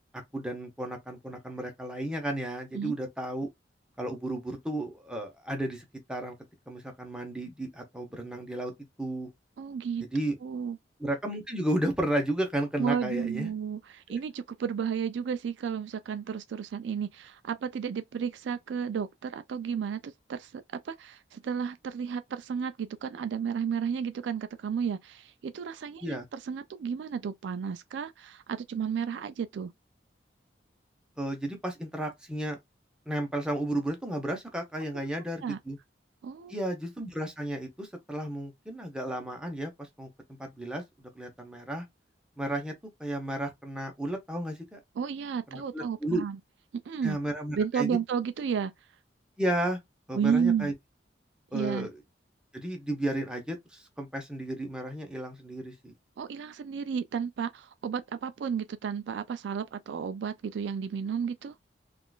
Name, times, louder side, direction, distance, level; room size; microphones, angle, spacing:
voice 1, 0.3-3.5 4.0-6.3 6.7-8.7 9.0-9.3 10.0-10.4 11.0-13.5 14.1-14.2 26.0-26.2 31.2-32.6 33.1-35.8 36.5-39.7 40.0-40.1 40.4-40.8 41.2-41.9 42.4-42.7 43.0-44.8 45.5-46.2 47.0-47.9 49.4-49.8 50.1-50.7 51.5-51.9 52.5-55.9, right 1 dB, 5° right, 0.8 m, -33 dB
voice 2, 9.6-10.0 10.4-10.8 12.8-29.7 35.4-35.6 36.2-36.6 45.0-46.4 46.9-47.2 47.5-48.7 50.1-50.7 51.5-51.9 56.2-61.5, right 7 dB, 80° right, 0.3 m, -32 dB
3.6 x 2.4 x 2.3 m
head